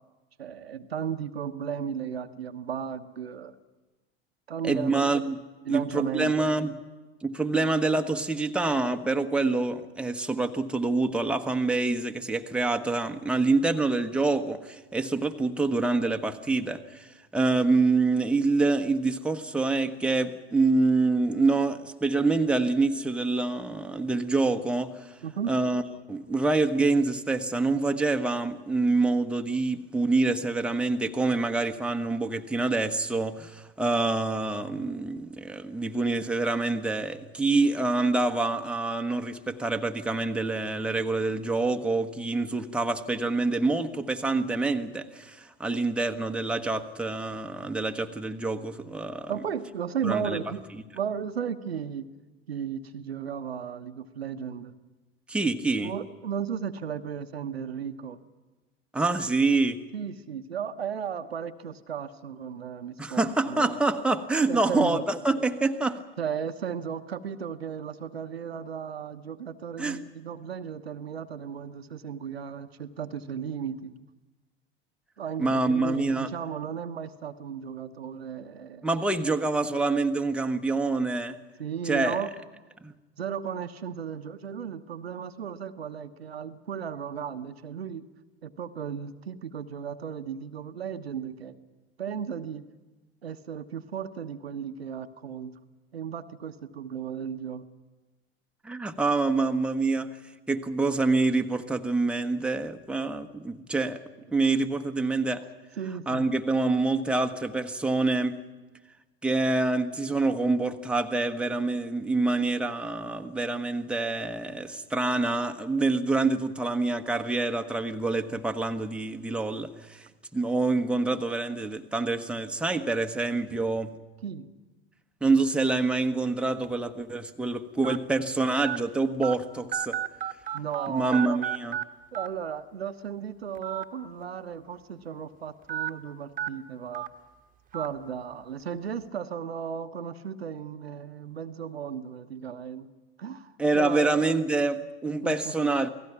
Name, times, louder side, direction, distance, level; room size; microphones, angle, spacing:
voice 1, 0.4-3.5 4.5-5.2 5.6-6.3 7.6-7.7 25.2-25.5 49.3-50.6 50.9-52.1 52.5-54.8 55.8-58.2 59.9-63.7 64.5-65.0 66.2-73.9 75.2-78.9 81.6-82.3 83.2-88.1 88.4-91.6 92.0-92.6 93.2-95.5 95.9-97.6 105.8-106.4 124.2-124.5 130.5-131.4 132.1-137.1 137.7-142.9 143.2-144.2 145.2-145.6, right 8 dB, 80° right, 1.0 m, -35 dB
voice 2, 4.6-5.4 5.7-6.8 7.2-25.1 25.5-25.8 26.1-49.3 50.0-50.4 55.3-55.9 58.9-59.8 63.0-66.0 69.8-70.0 75.4-76.3 78.8-81.4 81.8-82.3 82.8-82.9 98.6-100.1 100.5-104.0 104.3-105.4 106.1-108.4 109.2-120.1 120.3-124.0 125.2-130.0 130.9-131.8 143.6-145.9, right 3 dB, 5° right, 1.1 m, -26 dB
sound 1, 125.7-125.9 126.6-126.7 127.8-128.0 128.6-128.8 129.2-129.3 129.7-130.9 131.1-131.8 132.1-132.3 133.5-133.8 134.2-134.3 135.7-135.9 136.4-136.5 136.9-137.1 137.7-137.9, right 11 dB, 25° right, 1.3 m, -31 dB
28.5 x 18.0 x 5.9 m
figure-of-eight pair, 80°, 31 cm